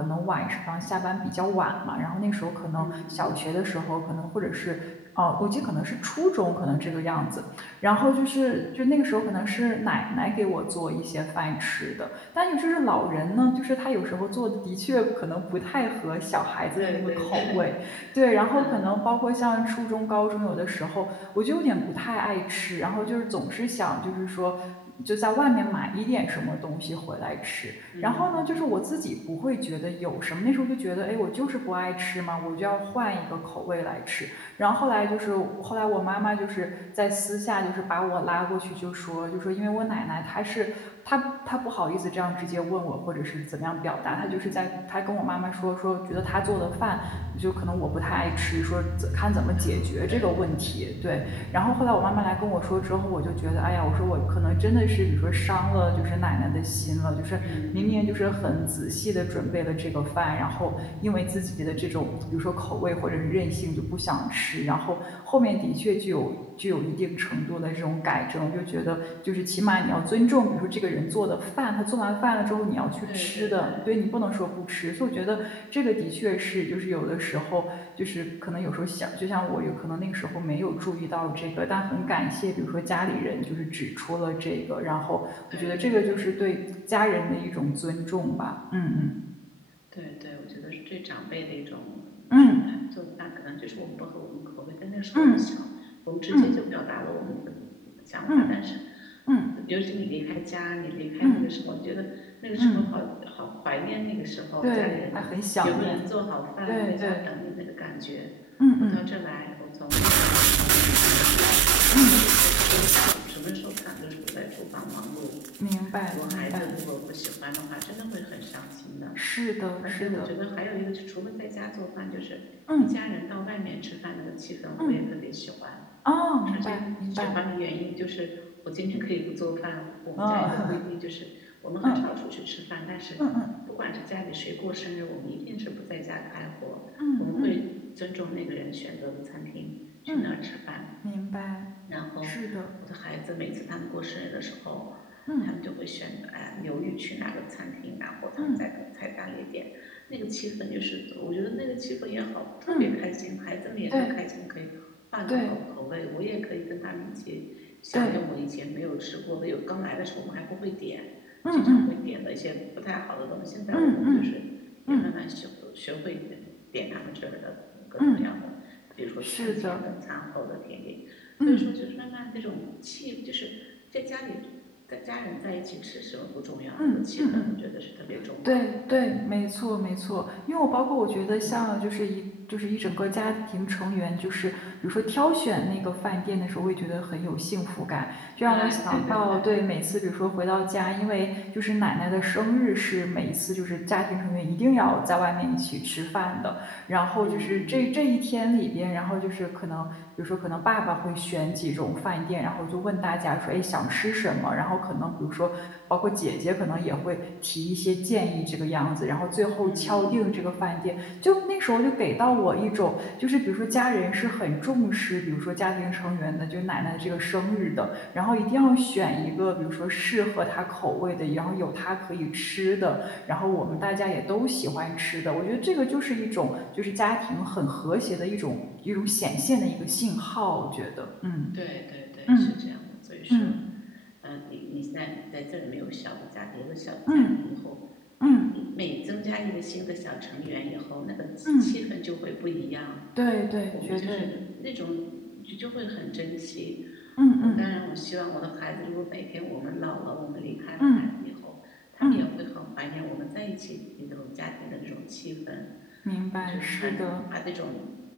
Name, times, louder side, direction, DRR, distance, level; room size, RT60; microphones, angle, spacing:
voice 1, 0.0-24.7 25.0-86.6 86.9-89.1 92.3-92.7 95.1-95.4 96.3-96.5 98.3-98.5 99.3-99.5 101.2-101.4 102.6-102.9 104.6-106.0 106.7-107.2 108.6-109.0 111.9-112.2 115.6-116.8 119.2-120.3 122.7-122.9 124.8-125.0 126.0-127.4 130.2-130.8 131.8-132.0 133.2-133.5 137.0-137.6 140.1-140.3 141.0-141.7 142.2-142.7 145.3-145.5 148.4-148.6 152.7-152.9 153.9-154.1 155.3-155.5 157.9-158.2 161.4-161.9 163.7-164.2 164.9-165.1 168.0-168.3 169.2-169.8 171.4-171.7 176.8-177.5 178.4-182.2 182.5-231.5 232.3-232.5 233.3-233.6 237.1-237.3 238.2-238.5 241.4-241.7 243.2-244.3 247.2-247.6 250.8-251.1 252.0-252.2 256.0-257.2, left 1 dB, 10° left, 0 dB, 0.8 m, -26 dB
voice 2, 2.8-3.3 8.5-8.7 13.2-13.4 16.8-17.6 17.9-18.2 18.5-18.9 27.9-28.6 44.0-44.8 49.6-50.5 57.4-58.3 73.1-73.9 85.5-86.3 89.9-92.4 93.0-95.5 96.1-97.7 98.1-99.2 99.7-105.2 105.6-108.3 108.9-111.5 111.9-115.4 116.1-119.2 119.8-122.4 122.9-125.8 126.7-133.2 133.7-137.6 138.0-139.7 140.0-140.9 141.9-161.0 161.5-164.3 164.8-168.4 168.7-174.4 174.9-179.0 181.4-181.6 188.4-189.6 197.2-197.9 209.6-210.4 218.9-219.4 231.5-232.3 232.9-233.6 233.9-237.8 238.5-243.0 243.7-256.0 256.4-257.0 257.3-257.9, left 1 dB, 60° left, 3 dB, 1.9 m, -35 dB
space-ship-take-off-from-inside-vessel, 46.1-64.0, equal, 55° right, 1.6 m, -30 dB
sound 1, 109.9-113.8 114.3-114.4 114.9-115.0 115.4-115.7 116.2-116.5 116.8-116.9 117.2-118.0, right 9 dB, 80° right, 0.5 m, -20 dB
21.0 x 8.5 x 3.6 m, 1.2 s
head